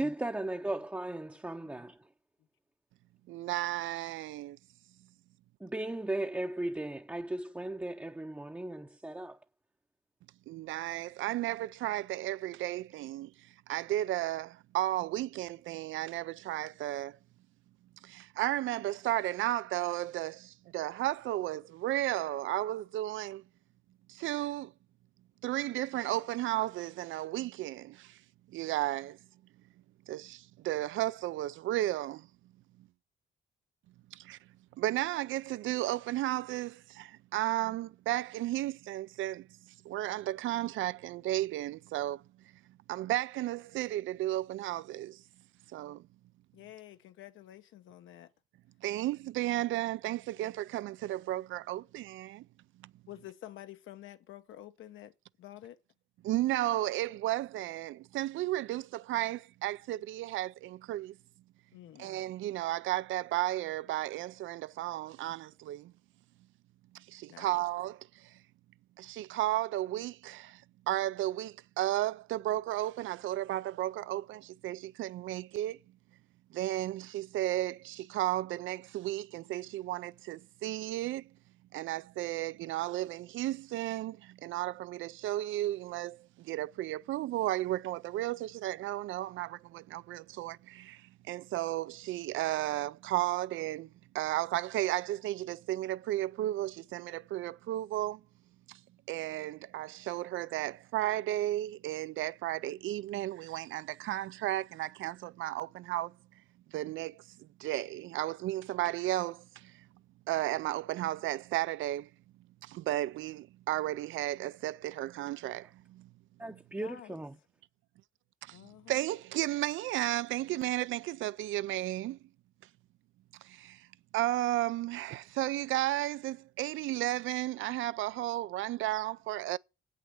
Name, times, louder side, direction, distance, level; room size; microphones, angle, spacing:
voice 1, 0.0-2.0 5.6-9.4 13.7-13.8 116.4-117.4, right 1 dB, 10° right, 0.6 m, -36 dB
voice 2, 3.3-4.6 10.5-13.3 13.7-17.2 18.0-23.4 24.1-24.7 25.4-28.2 28.5-29.2 30.1-32.3 34.1-34.4 34.8-39.5 39.8-42.2 42.9-45.2 45.7-46.0 48.8-52.5 52.8-52.9 56.2-61.2 62.0-65.9 66.9-68.4 69.0-70.6 70.9-75.8 76.5-81.3 81.7-93.9 94.1-98.2 98.7-98.8 99.1-106.1 106.7-109.8 110.3-112.1 112.6-116.1 118.4-122.2 123.4-123.9 124.1-129.6, right 15 dB, 75° right, 0.5 m, -34 dB
voice 3, 46.5-48.3 53.1-55.1 55.4-55.8 61.7-62.1 67.3-67.6 116.8-117.2 118.5-119.1, left 13 dB, 80° left, 1.0 m, -49 dB
8.4 x 6.4 x 8.0 m
cardioid pair, 90°, 20 cm